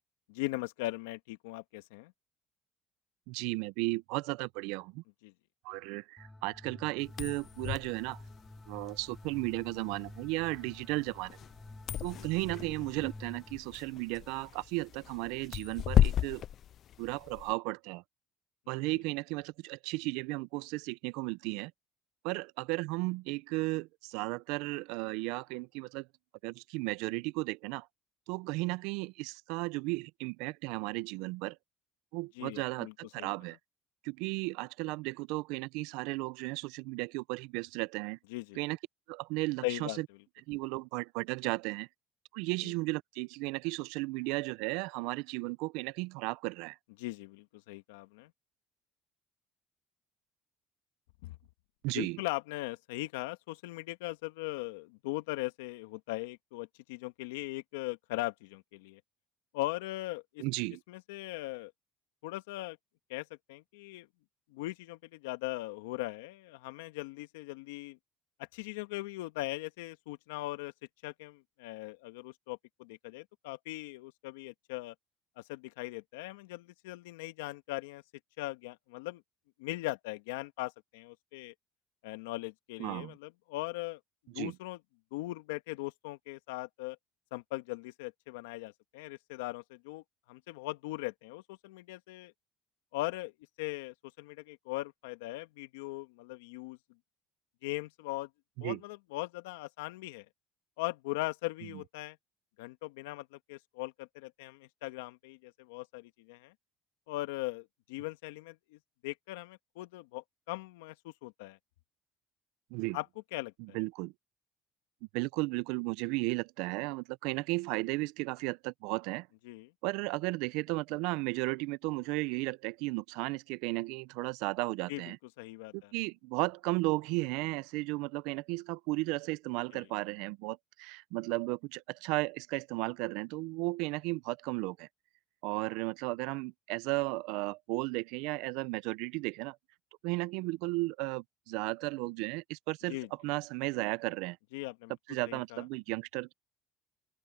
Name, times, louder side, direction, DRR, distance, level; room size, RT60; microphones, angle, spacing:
voice 1, 0.3-2.1 5.2-5.3 11.9-12.3 32.4-33.3 38.3-38.6 39.6-40.0 42.6-42.7 47.0-48.3 51.2-51.4 52.0-59.0 59.5-60.4 60.9-61.7 62.2-62.8 63.1-64.1 64.5-68.0 68.4-70.7 71.0-74.9 75.4-78.0 78.4-79.2 79.6-81.5 82.0-84.0 84.3-84.8 85.1-87.0 87.3-90.0 90.3-92.3 92.9-93.3 93.6-96.8 97.6-98.3 98.6-100.3 100.8-102.2 102.6-106.5 107.1-111.6 112.9-113.1 113.3-113.8 119.5-119.7 124.9-125.0 125.4-125.9 129.7-129.9 142.9-143.1 144.5-144.9 145.3-145.6, left 19 dB, 85° left, 1.8 m, -39 dB
voice 2, 3.3-5.0 5.6-8.2 8.7-11.4 12.0-16.4 17.0-18.0 18.7-21.7 22.2-26.1 26.4-27.9 28.3-31.6 32.1-33.6 34.0-38.2 38.5-38.8 39.1-40.1 40.5-41.9 42.3-46.8 51.8-52.2 60.4-60.8 82.8-83.2 84.4-84.5 98.6-98.8 112.7-113.0 113.7-114.1 115.1-119.3 119.8-125.2 125.7-134.9 135.4-139.6 140.0-144.4 145.1-146.3, right 24 dB, 75° right, 0.8 m, -34 dB
sound 1, 6.2-13.6, left 1 dB, 10° left, 2.7 m, -50 dB
sound 2, 7.0-17.5, left 10 dB, 55° left, 0.5 m, -34 dB
open air
hypercardioid pair, 65°, 0 cm